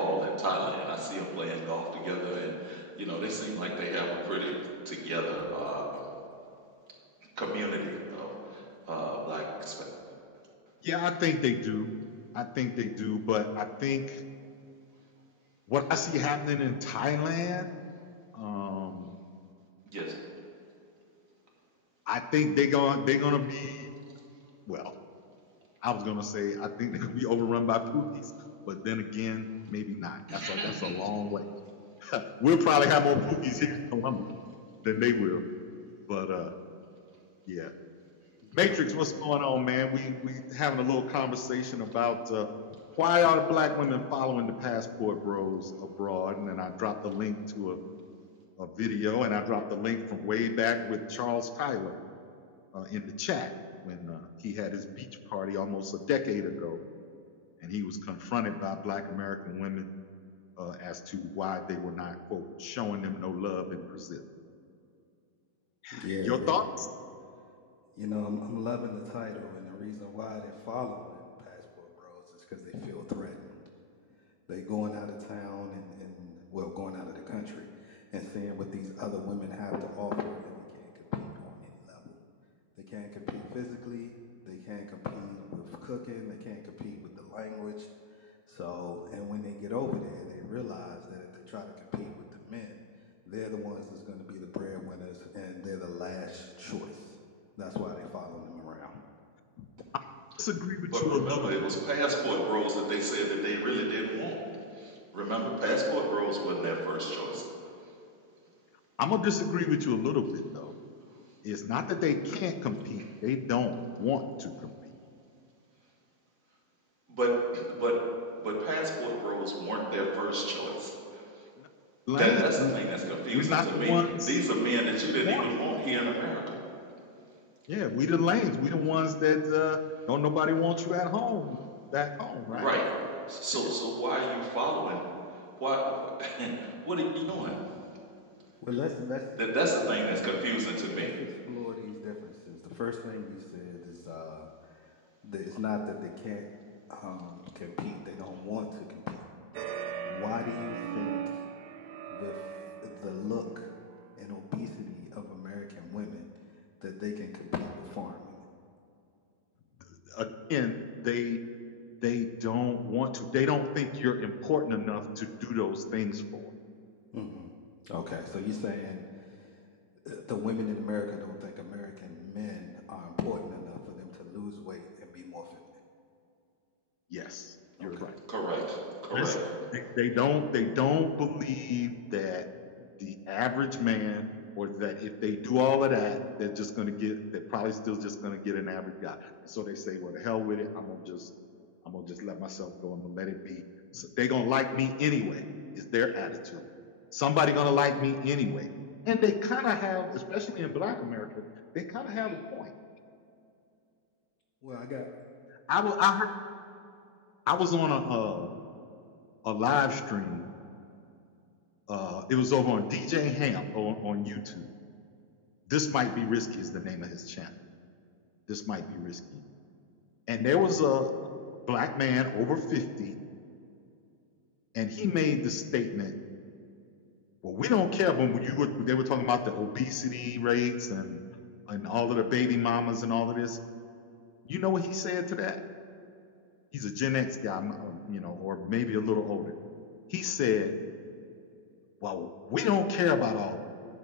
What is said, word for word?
Paul and Thailand. I see them playing golf together, and you know, they seem like they have a pretty together uh, community of uh, Black Hispanic. Yeah, I think they do. I think they do, but I think what I see happening in Thailand, um, yes, I think they're going they're gonna be, well, I was gonna say I think they're gonna be overrun by Pookies, but then again, maybe not. That's a, that's a long way. We'll probably have more Pookies here in Columbia than they will, but uh, yeah. Matrix, what's going on, man? We we having a little conversation about uh, why are Black women following the Passport Bros abroad, and then I dropped the link to a, a video, and I dropped the link from way back with Charles Tyler uh, in the chat when uh, he had his beach party almost a decade ago, and he was confronted by Black American women uh, as to why they were not, quote, showing them no love in Brazil. Yeah, Your yeah. thoughts? You know, I'm, I'm loving the title, and the reason why they're following Passport Bros is because they feel threatened. They going out of town and, and, well, going out of the country and seeing what these other women have to offer, and they can't compete on any level. They can't compete physically, they can't compete with cooking, they can't compete with the language. So, and when they get over there, they realize that if they try to compete with the men, they're the ones that's going to be the breadwinners, and they're the last choice. That's why they follow them around. I disagree with but you. Remember, it was Passport Bros that they said that they really didn't want. Remember, Passport Bros wasn't their first choice. I'm gonna disagree with you a little bit, though. It's not that they can't compete; they don't want to compete. But, but, but Passport Bros weren't their first choice. That, that's the thing that's confusing to me. Ones. These are men that you didn't even want here in America. Yeah, we the lanes. We the ones that uh, don't nobody want you at home, back home, right? Right. So, so why are you following? Why? What are you doing? Well, let's, let's, that, that's the thing that's confusing to me. Let's explore these differences. The first thing you said is uh, that it's not that they can't um, compete; they don't want to compete. Why do you think, with the look and obesity of American women, that they can compete with foreign women? Again, they they don't want to. They don't think you're important enough to do those things for them. Mm-hmm. Okay, so you're saying the women in America don't think American men are important enough for them to lose weight and be more feminine? Yes, you're okay. right. Correct. Correct. They, they don't. They don't believe that the average man, or that if they do all of that, they're just going to get, they're probably still just going to get an average guy. So they say, well, the hell with it. I'm going to just, I'm going to just let myself go. I'm going to let it be. So they're going to like me anyway, is their attitude. Somebody going to like me anyway. And they kind of have, especially in Black America, they kind of have a point. Well, I got, I was, I heard, I was on a, a, a live stream. Uh, it was over on D J Ham on, on YouTube. This Might Be Risky is the name of his channel. This Might Be Risky. And there was a Black man over fifty, and he made the statement, well, we don't care when you were, they were talking about the obesity rates and, and all of the baby mamas and all of this. You know what he said to that? He's a Gen X guy, you know, or maybe a little older. He said, well, we don't care about all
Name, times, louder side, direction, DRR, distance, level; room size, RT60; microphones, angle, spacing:
voice 1, 0.0-4.5 4.9-6.0 7.4-9.7 19.9-20.1 30.3-30.9 100.9-104.4 104.8-107.4 117.1-117.9 118.4-121.2 122.2-123.9 124.3-126.6 132.5-132.8 133.1-135.0 135.6-137.5 139.4-141.1 178.3-178.8 179.1-179.4, right 1 dB, 50° right, -1 dB, 2.0 m, -31 dB
voice 2, 10.8-11.9 12.3-14.2 15.7-17.7 18.3-19.1 22.1-23.9 24.7-24.9 25.8-28.0 28.7-31.4 32.0-34.3 34.8-35.4 36.1-36.5 37.5-37.7 38.5-42.5 43.0-47.8 48.6-52.0 52.7-53.5 53.8-56.8 57.6-59.9 60.6-64.2 65.8-66.6 99.6-99.7 100.4-101.5 109.0-110.7 111.4-114.7 121.6-121.7 122.1-122.7 123.3-124.3 125.2-125.5 127.7-129.8 130.1-131.6 131.9-132.7 133.5-133.7 160.1-160.8 161.0-161.4 162.0-166.5 177.1-177.6 177.8-178.1 179.1-179.3 179.7-182.5 183.0-184.2 184.6-191.3 191.9-193.6 193.9-195.4 195.8-196.6 197.1-198.7 199.1-201.3 201.7-202.7 205.7-206.3 207.5-208.5 209.4-210.5 211.9-214.7 215.7-217.5 218.5-219.4 220.3-221.1 221.7-223.1 224.7-226.1 227.4-231.2 231.7-233.6 234.5-235.6 236.7-239.5 240.1-240.7 242.0-243.6, left 8 dB, 85° left, 10 dB, 1.2 m, -29 dB
voice 3, 33.1-33.7 38.4-38.7 65.9-66.6 68.0-73.5 74.5-82.1 82.8-84.1 84.4-92.8 93.3-97.2 97.6-99.0 138.6-139.4 141.0-146.4 146.9-149.2 150.0-151.4 152.1-153.7 154.2-158.4 167.1-167.5 167.8-169.6 170.0-175.8 177.8-178.0 178.5-178.6 179.1-179.3 193.9-194.1 202.1-202.4 204.6-205.1, left 6 dB, 65° left, 4 dB, 0.8 m, -38 dB
sound 1, 149.5-154.2, right 9 dB, 75° right, 1.2 m, -39 dB
11.0 x 5.1 x 8.3 m, 2.5 s
omnidirectional pair, 1.9 m